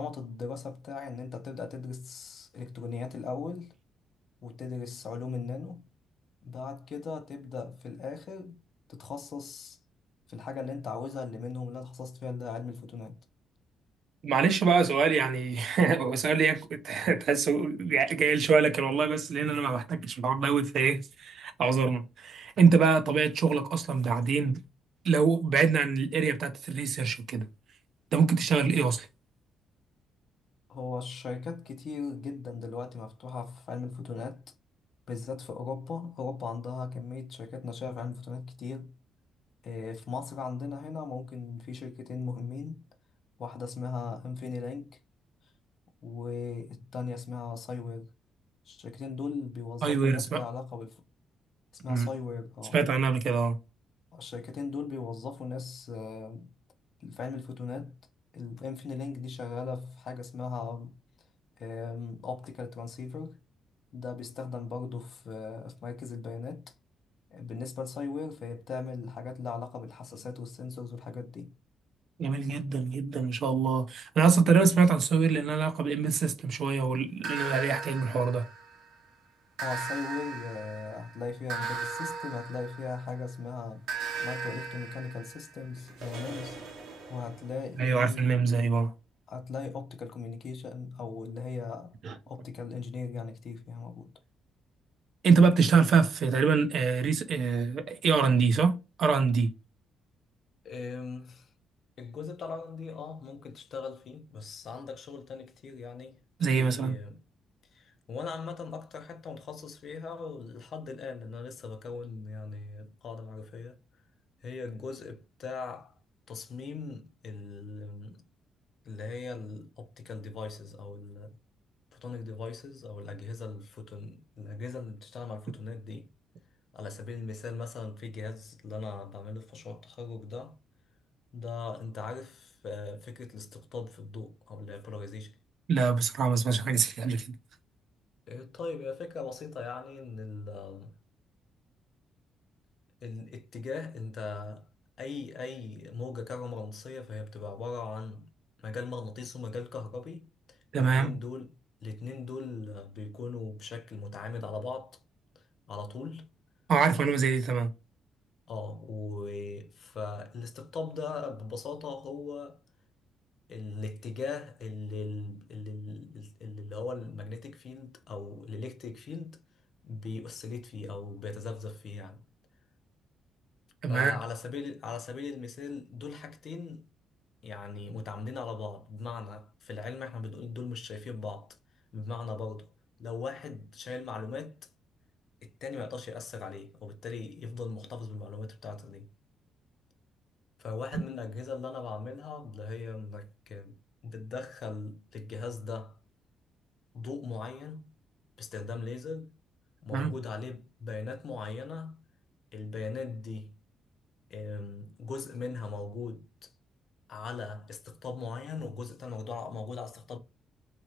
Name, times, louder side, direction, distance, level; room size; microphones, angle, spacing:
voice 1, 0.0-3.7 4.4-5.9 6.4-8.6 8.9-9.8 10.3-13.2 30.7-34.4 35.1-38.9 39.6-42.9 43.4-45.0 46.0-48.1 48.7-51.0 51.7-52.8 54.1-56.5 57.0-57.9 58.3-60.9 61.6-63.4 63.9-66.7 67.3-71.5 79.6-83.8 84.2-86.6 87.1-88.5 89.3-92.0 92.3-94.1 100.6-101.5 102.0-106.2 106.6-107.2 107.7-113.8 114.4-115.9 116.3-118.2 118.8-121.3 121.9-126.1 126.7-130.6 131.3-135.3 138.3-141.0 143.0-144.6 145.0-148.3 148.6-151.5 151.8-155.0 155.7-156.3 158.5-162.6 163.5-169.4 169.8-172.2 173.9-176.8 177.4-181.6 181.9-182.7 183.0-184.6 185.4-189.1 190.6-196.0 196.9-197.9 198.4-199.3 199.8-202.0 202.5-203.6 204.3-206.5 207.1-210.2, left 4 dB, 60° left, 0.6 m, -39 dB
voice 2, 14.2-24.6 25.0-27.5 28.1-29.1 49.8-50.4 51.9-52.1 52.7-53.6 72.2-78.5 87.8-88.9 92.0-92.1 95.2-99.5 106.4-107.0 135.7-137.3 150.7-151.2 156.7-157.7 173.8-174.2 199.9-200.1, right 5 dB, 65° right, 0.6 m, -25 dB
sound 1, 77.2-78.9 79.6-83.3 83.9-87.6, right 5 dB, 85° right, 1.0 m, -38 dB
2.9 x 2.9 x 2.8 m
cardioid pair, 90°, 0 cm